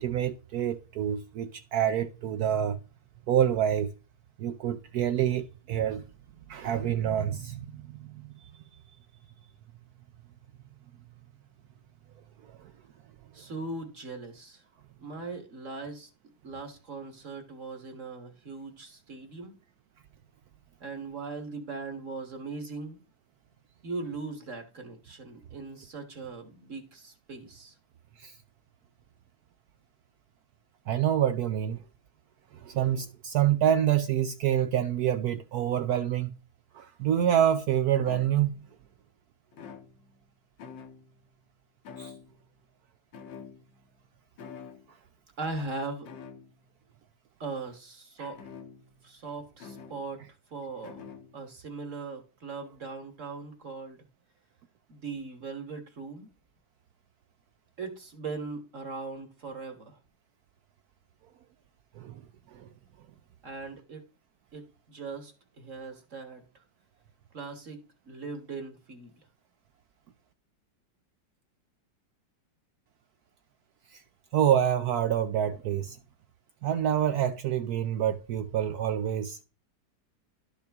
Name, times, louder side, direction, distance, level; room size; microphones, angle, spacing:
voice 1, 0.0-2.8 3.3-3.9 4.4-6.0 6.5-8.2 28.2-28.3 30.9-31.8 32.6-36.3 36.7-38.6 42.0-42.1 48.2-48.3 62.0-62.2 62.5-62.7 73.9-74.0 74.3-76.0 76.6-79.4, right 10 dB, 70° right, 0.9 m, -27 dB
voice 2, 13.3-14.6 15.0-16.1 16.4-19.6 20.8-23.0 23.8-27.7 45.4-46.1 47.4-48.4 49.0-50.2 50.5-51.1 51.3-54.0 54.9-56.3 57.8-60.0 63.4-64.0 64.5-66.4 67.3-67.8 68.0-69.1, right 3 dB, 40° right, 1.7 m, -39 dB
sound 1, 38.1-38.7 39.5-40.3 40.6-41.3 41.8-42.6 43.1-44.0 44.4-44.9 46.0-46.6 48.3-49.1 49.6-50.1 50.8-51.4, left 6 dB, 70° left, 1.8 m, -47 dB
12.0 x 5.7 x 3.5 m
omnidirectional pair, 2.1 m